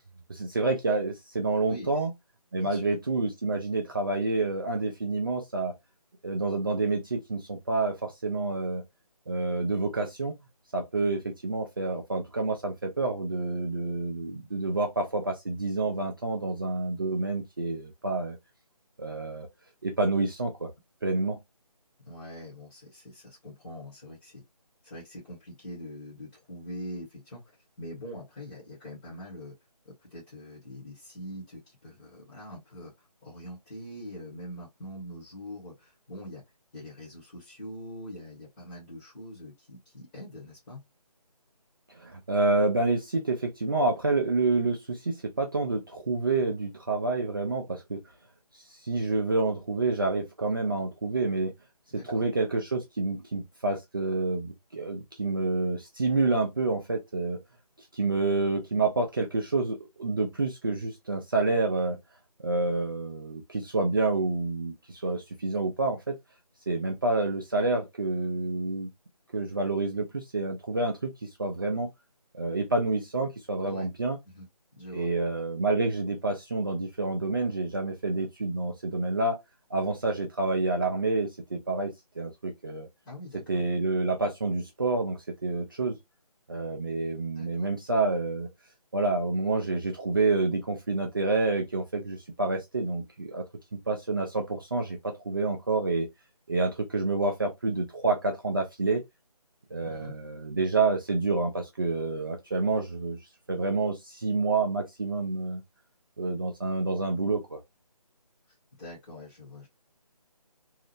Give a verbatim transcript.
C'est c'est vrai qu'il y a c'est dans Oui, longtemps, mais bien sûr. malgré tout, s'imaginer travailler, heu, indéfiniment, ça, heu, dans dans des métiers qui ne sont pas forcément, heu heu, de vocation, ça peut effectivement faire enfin, en tout cas, moi, ça me fait peur de de de devoir parfois passer dix ans, vingt ans dans un domaine qui est pas, heu heu, épanouissant, quoi, pleinement. Ouais, bon, c'est c'est ça se comprend, hein. C'est vrai que c'est c'est vrai que c'est compliqué de de trouver effectivement, mais bon, après, il y a il y a quand même pas mal, heu heu, peut-être, heu, des des sites qui peuvent, heu, voilà, un peu orienter, heu, même maintenant de nos jours, bon, il y a il y a les réseaux sociaux, il y a il y a pas mal de choses, qui qui aident, n'est-ce pas? Heu, ben, les sites effectivement, après le le le souci, c'est pas tant de trouver du travail vraiment parce que si je veux en trouver, j'arrive quand même à en trouver, mais c'est de D'accord. trouver quelque chose qui me qui me fasse, heu, que qui me stimule un peu en fait, heu, qui qui me qui m'apporte quelque chose de plus que juste un salaire, heu heu, qu'il soit bien ou qu'il soit suffisant ou pas en fait. C'est même pas le salaire que que je valorise le plus, c'est, heu, trouver un truc qui soit vraiment heu, épanouissant, qui soit vraiment Ouais. bien Mmh. Je vois. et heu, malgré que j'ai des passions dans différents domaines, j'ai jamais fait d'études dans ces domaines-là. Avant ça, j'ai travaillé à l'armée et c'était pareil, c'était un truc, heu, Ah oui, d'accord, c'était le la passion du sport, donc c'était autre chose. Heu, mais mais d'accord. même ça, heu, voilà, au moins j'ai j'ai trouvé, heu, des conflits d'intérêts, heu, qui ont fait que je suis pas resté, donc un truc qui me passionne à cent pour cent, j'ai pas trouvé encore et et un truc que je me vois faire plus de trois quatre ans d'affilée, Mmh. Heu, déjà, c'est dur, hein, parce que, heu, actuellement, je je fais vraiment six mois maximum, heu heu, dans un dans un boulot, quoi. D'accord, ouais, je vois.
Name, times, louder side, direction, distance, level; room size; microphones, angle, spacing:
voice 1, 0.3-2.1 2.5-5.7 6.2-8.8 9.3-10.3 10.7-18.4 19.0-19.5 19.8-20.7 21.0-21.4 41.9-48.0 48.5-51.5 51.9-57.4 57.9-62.0 62.4-66.1 66.7-68.9 69.3-71.9 72.3-74.2 74.9-79.4 79.7-82.9 83.5-86.0 86.5-88.5 88.9-93.4 93.7-96.1 96.5-99.0 99.7-103.2 103.5-105.6 106.2-107.6, right 3 dB, 35° right, 0.5 m, -28 dB
voice 2, 1.6-2.0 2.6-2.9 22.0-24.4 24.8-29.6 29.8-36.4 36.7-40.8 51.9-52.3 73.6-73.9 74.3-74.5 74.7-75.1 83.0-83.7 87.3-87.7 99.8-100.2 108.7-109.7, equal, 10° left, 0.9 m, -43 dB
2.7 x 2.0 x 3.2 m
figure-of-eight pair, 155°, 20 cm